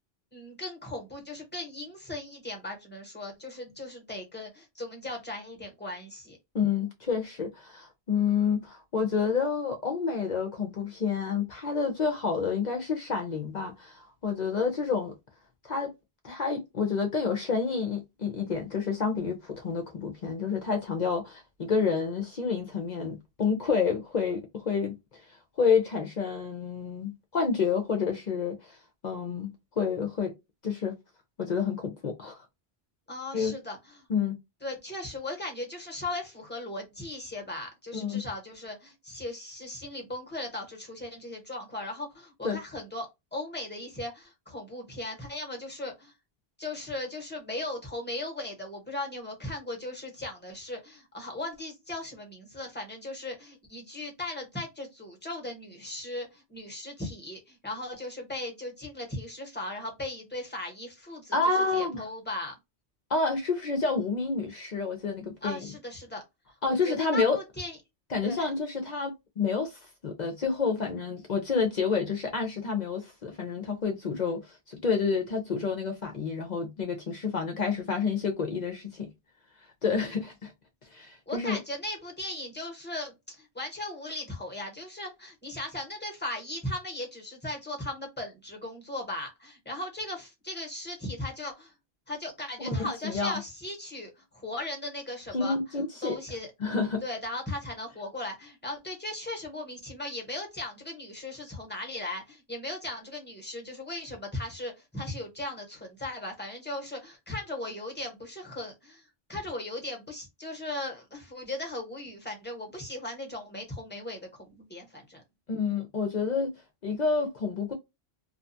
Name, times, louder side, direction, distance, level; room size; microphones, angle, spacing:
voice 1, 0.3-6.4 33.1-34.1 34.6-46.1 46.6-61.4 61.7-62.5 65.4-66.2 66.7-67.8 68.2-68.5 81.3-91.7 92.1-95.6 96.0-96.5 97.0-115.2, left 1 dB, 10° left, 0.9 m, -38 dB
voice 2, 6.5-15.1 15.6-15.9 16.2-25.2 25.6-28.8 29.0-30.3 30.6-31.0 31.4-32.4 33.3-33.6 34.1-34.4 37.9-38.2 42.4-42.6 61.3-62.0 63.1-65.7 66.6-67.4 68.1-79.1 79.8-80.5 80.9-81.6 92.6-93.4 95.3-96.2 96.6-97.0 115.5-116.5 116.8-117.7, left 5 dB, 50° left, 0.6 m, -29 dB
2.7 x 2.3 x 2.6 m
omnidirectional pair, 1.1 m